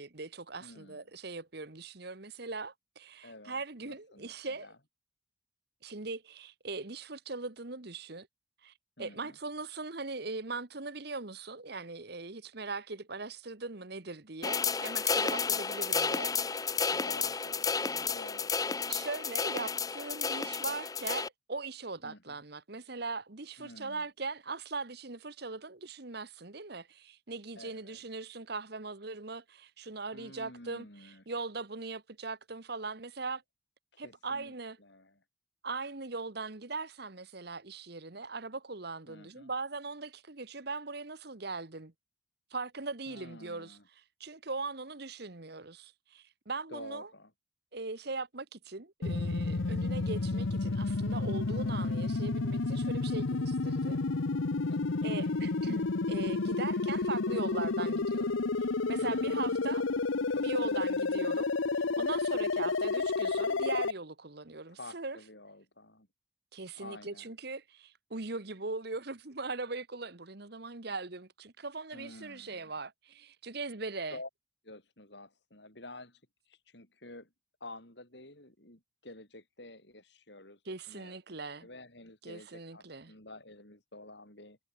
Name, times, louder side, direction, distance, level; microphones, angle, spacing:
voice 1, 0.0-4.7 5.8-8.3 8.6-8.7 9.0-16.6 18.9-33.4 34.0-34.8 35.6-41.9 42.5-43.8 44.2-47.1 47.7-54.0 55.0-59.8 60.4-61.5 61.9-65.2 66.5-74.2 80.7-81.7 82.2-83.1, right 3 dB, 55° right, 1.4 m, -40 dB
voice 2, 0.6-1.0 3.2-4.8 9.0-9.4 16.7-18.9 22.0-22.4 23.6-24.1 27.5-28.0 30.1-31.2 33.9-34.5 34.8-35.2 39.1-39.5 43.1-43.8 46.7-47.3 53.0-53.4 54.6-55.4 59.0-59.6 60.3-60.8 62.3-62.7 64.7-66.1 66.7-67.3 71.9-72.7 74.1-74.3 74.6-77.3 77.6-84.6, left 2 dB, 60° left, 6.1 m, -50 dB
sound 1, 14.4-21.3, left 5 dB, 20° left, 0.5 m, -32 dB
sound 2, 49.0-63.9, left 3 dB, 85° left, 0.8 m, -31 dB
head